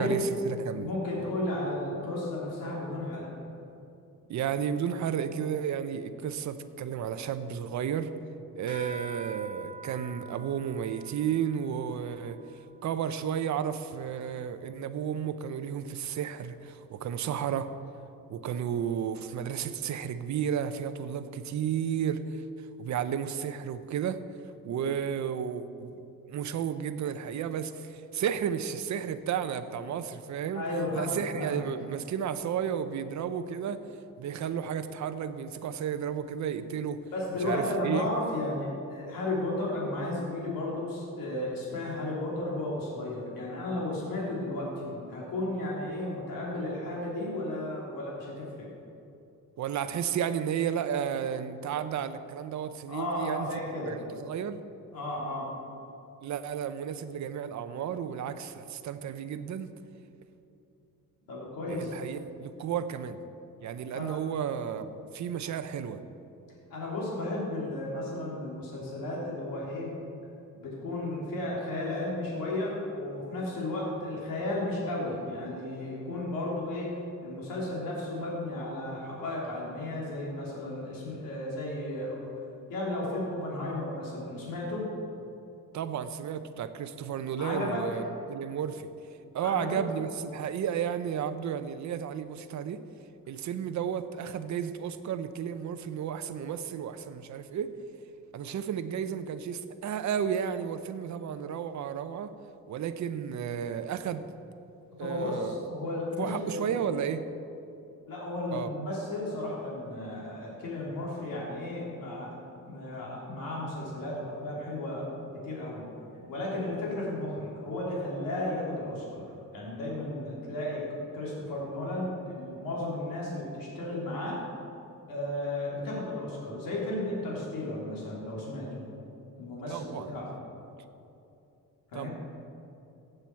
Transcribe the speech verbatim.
حاجات كتيرة كاملة. ممكن تقول لي على القصة نفسها بدون حرق؟ يعني بدون حرق كده، يعني القصة بتتكلم على شاب صغير، آه، كان أبوه وأمه ميتين، وكبر شوية عرف آه، إن أبوه وأمه كانوا ليهم في السحر، وكانوا سحرة، وكانوا في مدرسة سحر كبيرة فيها طلاب كتير وبيعلموا السحر وكده، و- ومشوق جدا الحقيقة. بس سحر مش السحر بتاعنا بتاع مصر، فاهم؟ ايوه لا سحر فاهمك يعني اه. ماسكين عصاية وبيضربوا كده، بيخلوا حاجة تتحرك، بيمسكوا عصاية يضربوا كده يقتلوا، بس مش دلوقتي عارف انا ايه. بعرف يعني هاري بوتر، انا معايا زميلي برضو س- آه، اسمها هاري بوتر هو وصغير، يعني انا لو سمعته دلوقتي هكون يعني ايه متقبل الحاجة دي ولا ولا مش هتفرق؟ ولا هتحس يعني ان هي لا، آه، انت عدى على الكلام دوت سنين اه يعني زي تتفرج كده. وانت صغير؟ اه اه. لا لا، مناسب لجميع الأعمار، وبالعكس هتستمتع بيه جدا طب كويس. الحقيقة، للكبار كمان، يعني لأن انا هو فيه مشاعر حلوة. انا بص بحب ال- مثلا المسلسلات اللي هو ايه بتكون فيها خيال علمي شوية وفي نفس الوقت الخيال مش قوي، يعني يكون برضو ايه المسلسل نفسه مبني على حقائق علمية، زي مثلا اسم آه، زي يعني لو فيلم اوبنهايمر مثلا سمعته؟ طبعا سمعته، بتاع كريستوفر نولان عجبك؟ وكيليان مورفي. اه عجبك؟ عجبني، بس الحقيقة يعني يا عبدو، يعني ليا تعليق بسيط عليه. الفيلم دوت أخد جايزة أوسكار لكيليان مورفي إن هو أحسن ممثل وأحسن مش عارف إيه. أنا شايف إن الجايزة ما كانش يستحقها قوي يعني، والفيلم طبعا روعة روعة، ولكن آه، أخد هو بص آه، هو فوق حقه شوية الممثل، ولا إيه؟ لا هو اه الممثل صراحة آه، كيليان مورفي يعني ايه مع مع- معاه مسلسلات وافلام حلوة كتير قوي، ولكن الفكرة في المخرج هو اللي خلاه ياخد الاوسكار. يعني دايما تلاقي كريستوفر نولان معظم الناس اللي بتشتغل معاه آه، بتاخد الاوسكار، زي فيلم انترستيلر مثلا لو سمعته، الممثل طبعا. بتاعه. فاهم؟ طبعا.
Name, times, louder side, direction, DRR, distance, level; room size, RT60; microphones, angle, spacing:
voice 1, 0.0-0.9 4.3-8.1 8.5-17.7 18.3-24.2 24.6-25.9 26.3-30.6 30.9-33.8 34.2-37.0 37.4-38.1 49.6-53.5 53.8-54.6 56.2-59.7 61.7-63.2 63.6-66.0 85.7-88.9 89.3-92.8 93.3-97.7 98.3-102.3 102.7-104.2 105.0-105.6 106.2-107.2 108.5-108.7 129.7-130.2 131.9-132.1, right 8 dB, 55° right, 10 dB, 0.7 m, -33 dB
voice 2, 0.7-3.3 30.5-31.6 37.1-48.4 52.9-54.0 54.9-55.5 61.3-62.0 63.9-64.1 66.7-70.0 70.5-76.9 77.2-82.2 82.7-84.9 87.4-87.8 89.4-89.8 105.0-106.7 108.1-112.4 112.7-115.1 115.4-115.9 116.3-119.2 119.5-124.4 125.1-128.8 129.4-130.3 131.9-132.1, left 1 dB, 75° left, -5 dB, 3.0 m, -34 dB
sound 1, 8.7-13.6, right 3 dB, 15° left, 3.1 m, -47 dB
15.5 x 7.8 x 4.5 m, 2.7 s
cardioid pair, 150°, 34 cm